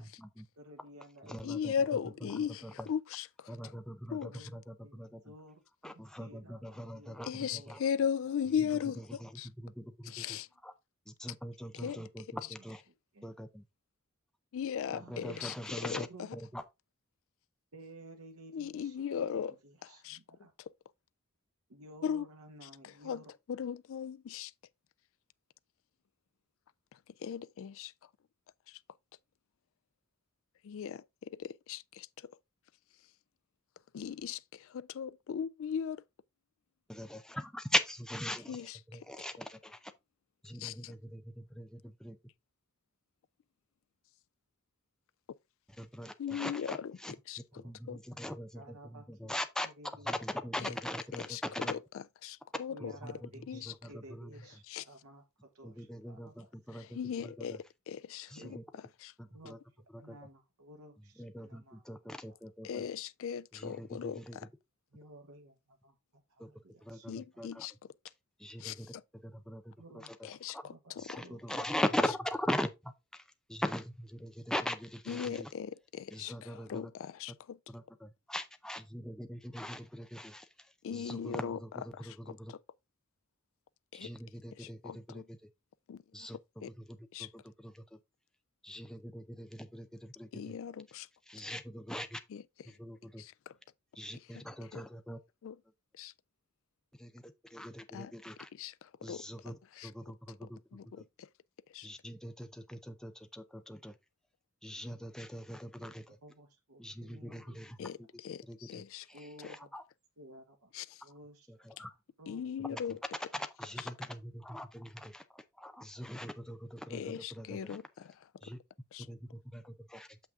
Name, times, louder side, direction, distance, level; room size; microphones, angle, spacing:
voice 1, 0.0-0.5 1.2-1.7 2.2-2.3 2.6-2.9 3.5-5.2 5.8-7.8 9.2-9.3 9.6-10.4 10.6-10.7 11.1-12.8 13.2-13.7 14.9-16.6 36.9-39.9 40.4-42.2 45.8-47.1 47.6-49.7 50.0-51.7 52.8-54.3 55.6-57.6 58.3-58.6 59.2-59.6 59.9-60.2 61.2-62.8 63.5-64.4 66.4-66.5 66.8-67.7 68.4-70.6 71.0-75.5 76.1-76.9 77.7-82.5 83.9-85.5 86.1-88.0 88.6-90.5 91.3-92.2 92.7-93.3 94.0-95.2 96.9-98.5 99.0-100.6 101.0-101.1 101.8-104.0 104.6-106.2 106.8-107.9 108.4-108.6 109.1-109.8 111.6-111.9 112.6-112.8 113.3-117.8 118.4-118.6 119.0-120.2, left 1 dB, 5° left, 0.5 m, -41 dB
voice 2, 0.6-1.6 2.0-2.2 4.2-7.8 8.3-8.5 11.7-12.1 12.4-12.7 13.1-13.3 14.8-15.8 16.1-16.3 17.7-19.1 19.3-20.5 21.7-23.3 47.6-47.7 48.5-49.3 49.6-50.2 52.7-56.8 58.3-58.8 59.3-59.6 60.0-62.2 64.9-67.1 67.3-67.4 69.8-70.1 70.6-71.4 105.8-106.0 106.2-107.7 109.1-109.7 110.2-110.7 111.0-111.9 112.2-112.4, right 1 dB, 80° right, 1.3 m, -55 dB
voice 3, 1.4-3.7 4.1-4.5 7.2-9.5 10.0-10.5 11.7-12.0 12.3-12.4 14.5-15.6 15.8-16.3 18.5-19.5 19.8-20.2 20.6-20.7 22.0-22.3 23.0-23.2 23.5-24.5 26.9-28.1 28.7-28.8 30.6-32.4 33.9-36.0 38.5-39.1 40.6-40.9 46.2-46.9 47.3-48.0 50.6-50.7 51.3-51.4 51.7-51.8 52.2-52.9 53.5-53.7 54.7-54.8 56.7-58.6 59.0-59.1 62.6-64.5 67.1-67.7 68.6-69.0 70.2-71.2 75.1-77.6 80.8-81.6 81.9-82.6 83.9-84.1 84.5-85.3 85.9-86.3 86.6-86.7 87.1-87.3 90.3-91.1 92.3-92.4 92.7-92.8 93.2-93.6 94.7-94.8 95.4-95.6 95.9-96.1 97.9-98.1 98.5-99.9 100.4-101.3 101.7-101.9 107.8-109.1 110.7-111.0 112.3-113.0 113.8-113.9 116.9-118.1 118.4-118.5 118.9-119.1, left 8 dB, 60° left, 0.3 m, -38 dB
6.9 x 5.8 x 3.5 m
head